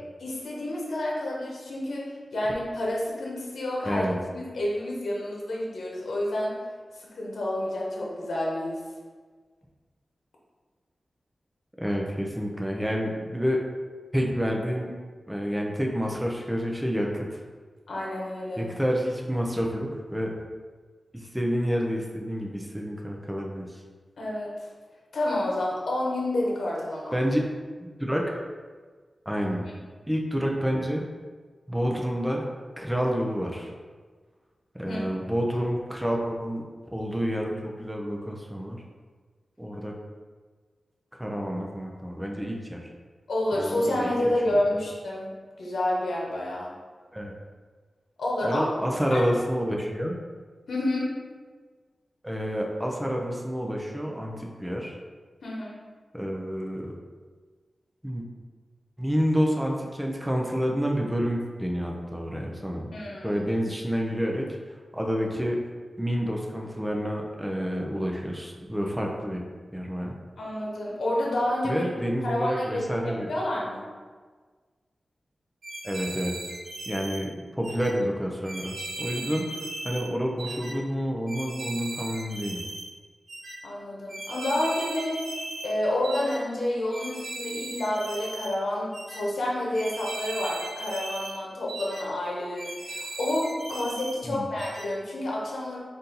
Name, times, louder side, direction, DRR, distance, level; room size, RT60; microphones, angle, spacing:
voice 1, 0.2-4.1 4.3-6.6 7.0-8.8 17.9-18.7 24.2-24.5 25.1-27.2 34.9-35.0 43.3-45.3 45.6-46.7 48.2-48.7 49.1-49.2 50.7-51.1 55.4-55.7 62.9-63.3 70.4-71.9 72.2-72.9 73.2-73.8 79.1-79.2 83.6-85.2 85.6-95.8, left 1 dB, 90° left, -4 dB, 0.9 m, -29 dB
voice 2, 11.8-13.6 14.1-14.9 15.3-17.4 18.6-20.3 21.1-23.7 27.1-27.4 28.0-28.4 29.3-29.6 30.1-31.0 31.7-32.4 32.8-33.7 34.7-36.6 36.9-38.8 39.6-39.9 41.1-42.8 43.5-44.1 47.1-47.4 48.4-50.1 52.2-54.9 56.1-56.8 58.0-58.3 59.0-62.9 63.2-64.4 64.9-65.6 66.0-69.4 69.7-70.2 71.6-73.3 75.8-76.3 76.9-79.5 79.8-82.6 94.3-94.5, equal, 5° right, 0 dB, 0.6 m, -28 dB
sound 1, 75.6-77.2 77.6-77.9 78.4-80.1 80.4-80.7 81.3-82.9 83.3-83.5 84.1-85.7 86.0-86.4 86.9-88.5 88.9-89.2 89.7-91.4 91.7-92.0 92.6-94.2 94.6-94.9, right 2 dB, 80° right, 0.7 m, -38 dB
4.2 x 2.6 x 3.8 m, 1.5 s
wide cardioid pair, 105°, 0 cm